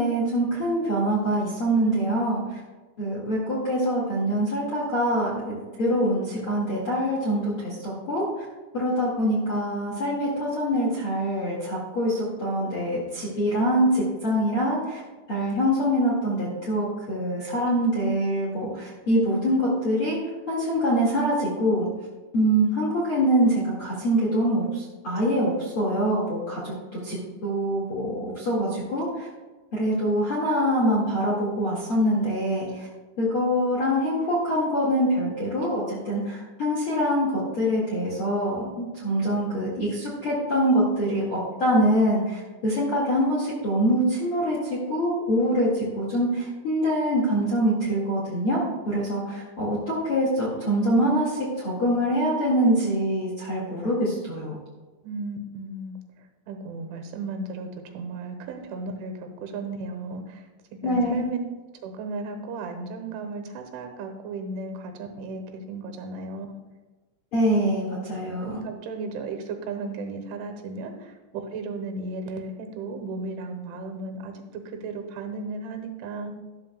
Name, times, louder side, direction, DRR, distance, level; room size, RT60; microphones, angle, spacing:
voice 1, 0.0-2.4 3.0-8.4 8.7-15.0 15.3-20.2 20.5-21.9 22.3-29.3 29.7-32.7 33.2-44.6 44.9-48.6 48.8-54.5 60.8-61.3 67.3-68.6, equal, 50° left, -4 dB, 1.7 m, -24 dB
voice 2, 55.0-56.0 56.5-57.7 57.9-60.4 60.8-61.4 61.8-66.5 67.7-67.8 68.4-76.3, right 3 dB, 80° right, 5 dB, 3.5 m, -35 dB
12.5 x 12.0 x 2.3 m, 1.2 s
omnidirectional pair, 5.6 m